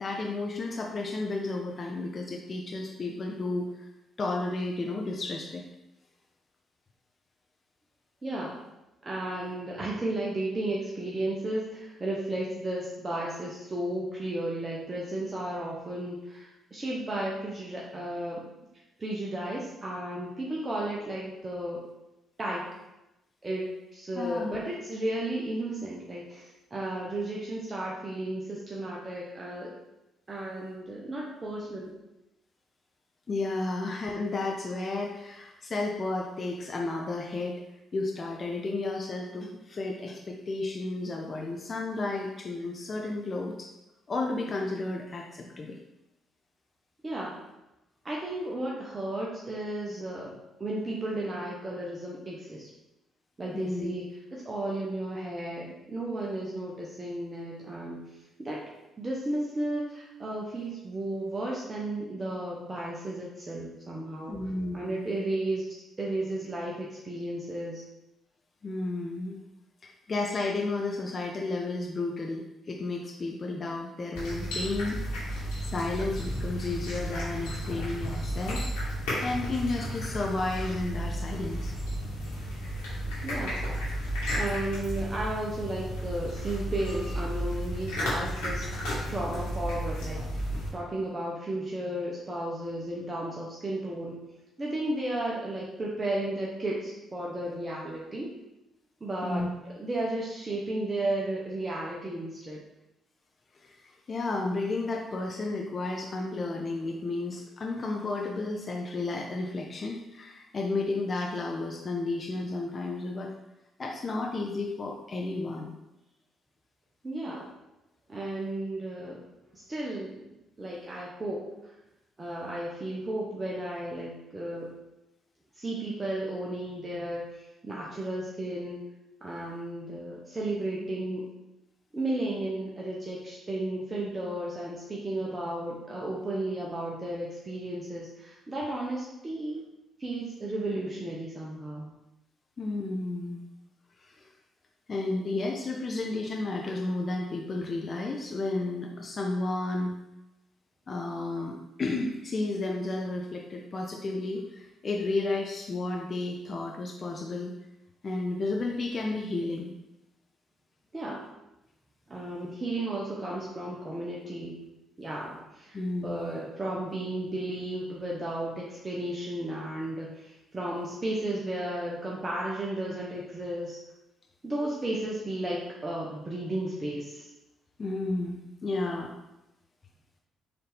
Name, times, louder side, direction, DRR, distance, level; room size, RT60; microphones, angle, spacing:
voice 1, 0.0-3.9 4.2-5.6 24.2-24.6 33.3-37.6 37.9-43.7 44.1-45.7 53.5-53.9 64.3-65.1 68.6-69.4 69.8-75.0 75.6-78.6 79.2-81.7 99.2-99.5 103.6-113.3 113.8-115.7 142.6-143.4 144.0-144.3 144.9-149.9 150.9-157.5 158.0-159.7 165.7-166.3 177.8-179.1, left 2 dB, 45° left, 0 dB, 0.5 m, -32 dB
voice 2, 8.2-8.6 9.0-18.4 19.0-21.8 22.4-22.7 23.4-29.7 30.3-31.9 47.0-47.4 48.0-50.3 50.6-52.7 53.4-54.0 54.4-58.0 58.4-58.6 59.0-64.4 64.7-67.8 83.2-83.6 84.3-90.3 90.7-94.2 94.6-98.3 99.0-99.5 99.8-102.6 117.0-117.5 118.1-119.2 119.5-120.2 120.6-121.5 122.2-124.7 125.6-128.8 129.2-131.3 131.9-139.6 140.0-141.9 160.9-161.3 162.1-164.6 165.0-173.8 174.4-177.3, right 1 dB, 30° right, -4 dB, 0.8 m, -34 dB
sound 1, 74.1-90.7, equal, 80° left, 1.4 m, -33 dB
4.1 x 2.7 x 3.4 m, 0.95 s
hypercardioid pair, 45°, 0 cm